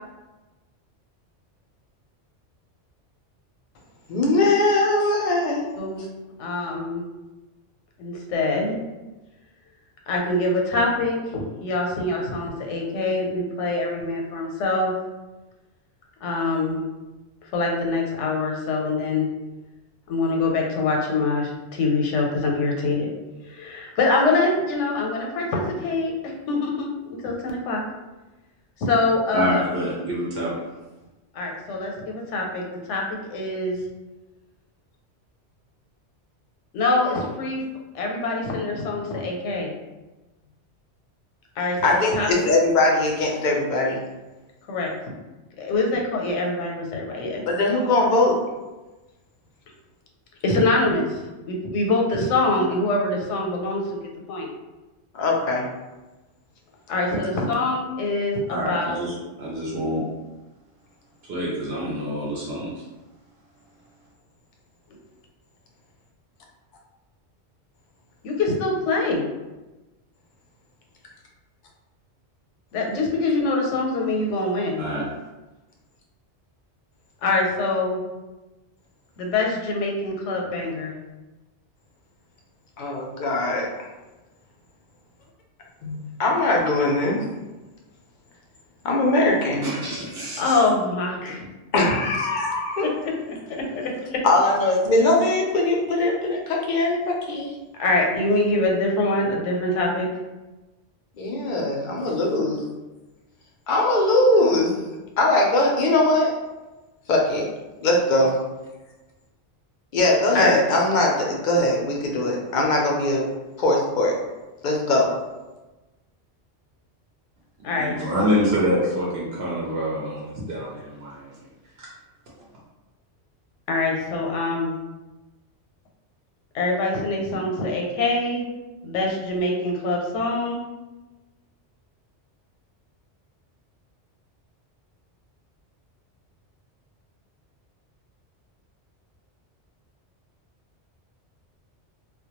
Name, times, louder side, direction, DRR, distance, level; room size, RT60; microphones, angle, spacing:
voice 1, 4.1-5.7 41.8-44.0 47.5-48.3 55.1-55.6 82.8-83.7 85.8-87.2 88.8-89.6 91.7-92.9 94.2-97.6 101.2-102.6 103.7-104.7 105.2-106.3 107.1-107.4 107.8-108.3 109.9-113.2 113.6-114.1 114.6-115.0, left 2 dB, 60° left, -1 dB, 0.5 m, -21 dB
voice 2, 6.4-7.0 8.0-8.8 10.1-14.9 16.2-16.8 17.5-19.3 20.1-23.1 23.5-27.8 28.8-29.6 31.3-32.6 32.9-33.8 36.7-37.6 37.9-39.7 41.6-42.5 44.7-44.9 45.6-47.4 50.4-51.1 51.5-54.0 54.3-54.5 56.9-59.0 68.2-69.3 72.7-74.8 77.2-78.0 79.2-80.9 90.4-91.5 93.0-94.2 97.8-100.1 110.3-110.6 117.6-118.2 123.7-124.7 126.5-128.4 128.8-130.6, left 2 dB, 85° left, 0 dB, 0.9 m, -24 dB
voice 3, 29.3-30.5 58.5-60.0 61.2-62.8 74.8-75.0 89.6-90.6 117.6-121.3 121.8-121.9, equal, 65° right, -5 dB, 0.8 m, -26 dB
2.2 x 2.1 x 2.8 m, 1.1 s
omnidirectional pair, 1.2 m